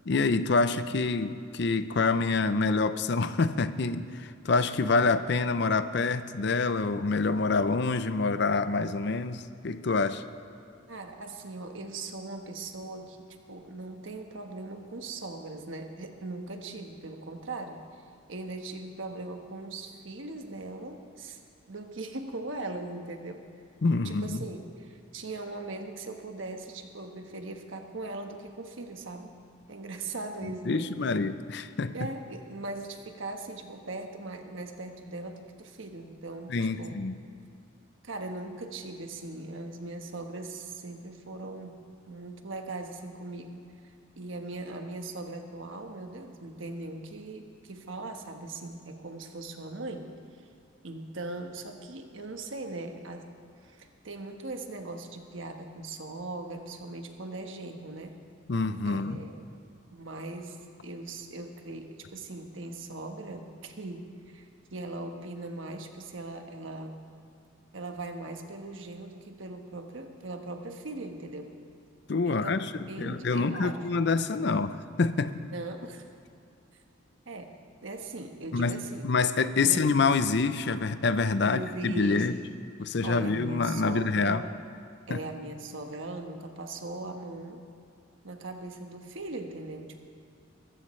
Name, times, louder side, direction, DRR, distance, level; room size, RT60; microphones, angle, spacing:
voice 1, 0.1-10.2 23.8-24.4 30.4-31.9 36.5-37.2 58.5-59.2 72.1-75.3 78.5-78.8 79.0-82.4 82.8-84.4 85.1-85.2, left 4 dB, 55° left, 12 dB, 0.5 m, -27 dB
voice 2, 10.9-17.8 18.3-21.4 21.7-23.4 24.0-29.3 29.7-30.9 31.9-37.0 38.0-41.8 42.1-50.1 50.8-53.3 53.6-58.2 58.8-59.4 59.9-66.9 67.7-71.5 72.3-72.6 72.9-73.8 75.5-76.0 77.2-77.5 77.8-79.1 79.6-79.9 81.4-82.7 83.0-84.5 85.1-87.6 88.2-90.0, right 2 dB, 70° right, 4 dB, 1.3 m, -39 dB
22.0 x 14.5 x 3.2 m, 2.4 s
head